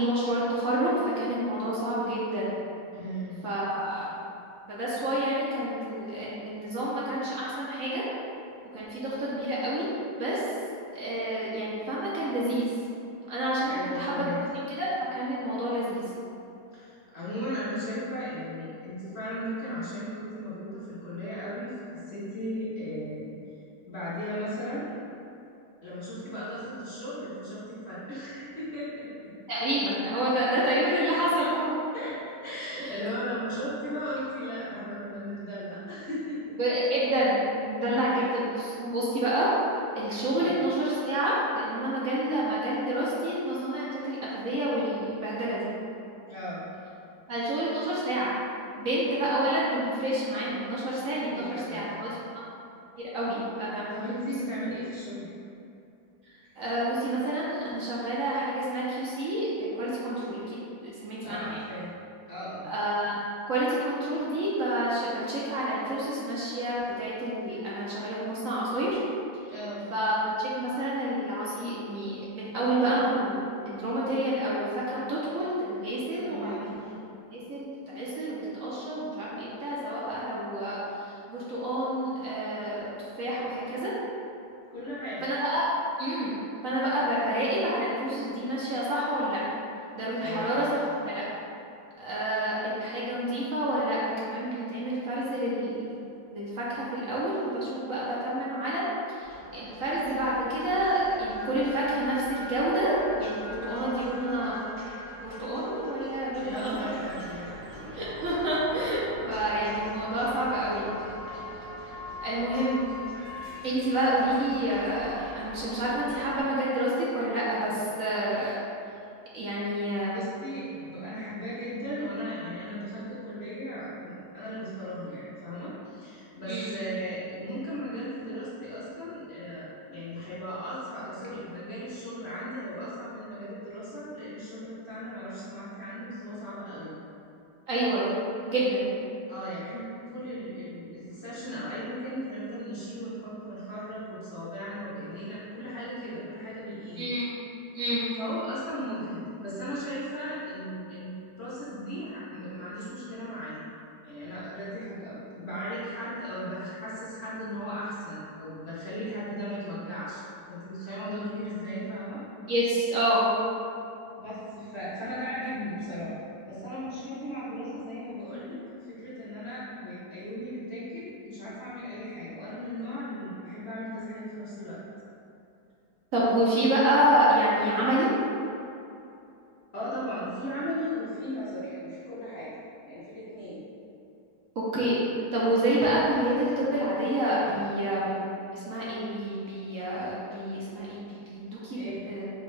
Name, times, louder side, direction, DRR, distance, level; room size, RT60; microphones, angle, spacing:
voice 1, 0.0-2.5 3.4-4.1 4.7-8.1 8.6-9.9 10.2-10.4 10.9-12.7 13.3-14.3 14.7-16.0 29.5-31.7 32.8-33.0 36.6-39.5 39.9-45.7 47.3-48.4 48.8-52.4 53.0-53.8 54.2-54.3 56.6-61.6 62.7-63.2 63.5-69.0 69.9-77.0 77.3-82.9 83.2-83.9 85.2-85.6 86.0-86.3 86.6-89.4 89.9-91.2 92.0-95.9 96.3-104.6 105.2-106.8 107.9-110.9 112.2-112.8 113.6-118.6 119.3-120.2 126.5-126.7 137.7-138.1 138.5-138.9 147.0-147.3 147.7-148.1 162.5-163.2 176.1-178.1 184.6-185.0 185.3-188.2 188.5-191.8 192.1-192.2, right 1 dB, 60° right, -7 dB, 1.0 m, -28 dB
voice 2, 2.9-3.4 13.7-14.4 16.7-23.3 23.9-24.9 25.8-29.3 30.9-31.5 31.9-36.6 38.1-38.2 40.1-40.6 46.3-46.7 51.3-52.1 53.9-55.4 61.2-61.9 62.3-62.7 69.5-69.8 76.2-76.6 84.7-85.2 90.2-90.8 106.4-107.5 120.1-136.9 139.3-147.0 148.2-153.6 154.0-160.2 160.5-162.2 164.2-166.1 166.4-174.8 179.7-182.5 182.8-183.6 191.7-192.0, equal, 45° left, -10 dB, 1.2 m, -36 dB
sound 1, 99.2-116.4, left 1 dB, 85° right, 1.8 m, -42 dB
5.2 x 2.9 x 3.2 m, 2.7 s
omnidirectional pair, 1.8 m